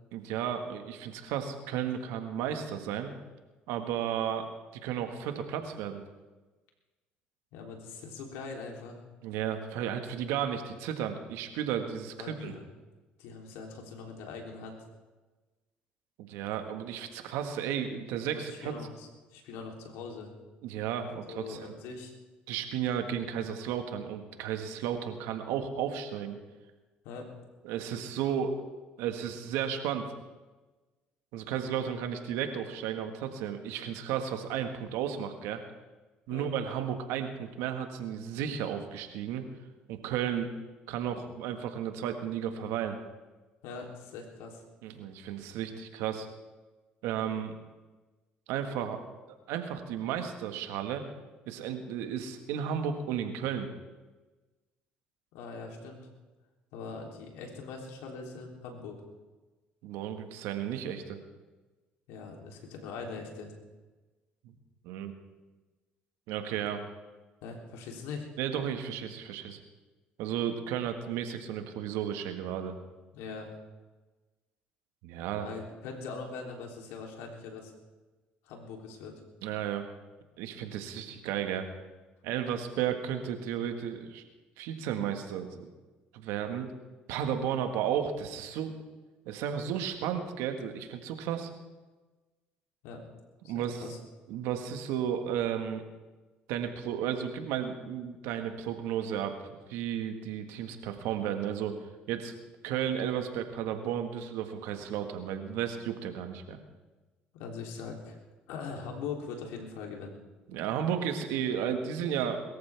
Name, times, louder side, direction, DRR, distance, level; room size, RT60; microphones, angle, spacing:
voice 1, 0.1-3.1 3.7-6.0 9.2-12.5 16.2-18.7 20.6-21.7 22.5-26.4 27.6-28.6 29.0-30.1 31.3-35.6 36.3-39.4 39.9-40.5 40.9-43.0 44.8-46.3 47.0-47.6 48.5-49.0 49.5-51.0 51.5-53.7 59.8-61.2 64.4-64.5 64.8-65.1 66.3-66.8 68.4-69.6 70.2-72.8 75.0-75.5 79.4-79.9 80.4-81.7 82.2-84.2 84.6-85.6 86.1-86.7 87.1-88.8 89.2-91.5 93.5-93.8 94.3-95.8 96.5-101.8 102.1-102.3 102.6-106.6 110.5-112.4, right 9 dB, 80° right, 6 dB, 1.7 m, -33 dB
voice 2, 7.5-9.0 12.2-12.6 13.2-14.9 18.3-20.3 21.1-22.1 27.0-27.3 36.3-36.5 43.6-44.6 55.3-56.0 56.7-59.0 62.1-63.5 67.4-68.3 73.1-73.6 75.4-77.7 78.4-79.1 92.8-93.0 93.4-94.0 107.3-108.2 108.5-110.1, left 4 dB, 80° left, 1 dB, 3.4 m, -42 dB
22.0 x 14.0 x 3.6 m, 1.2 s
hypercardioid pair, 65°, 4 cm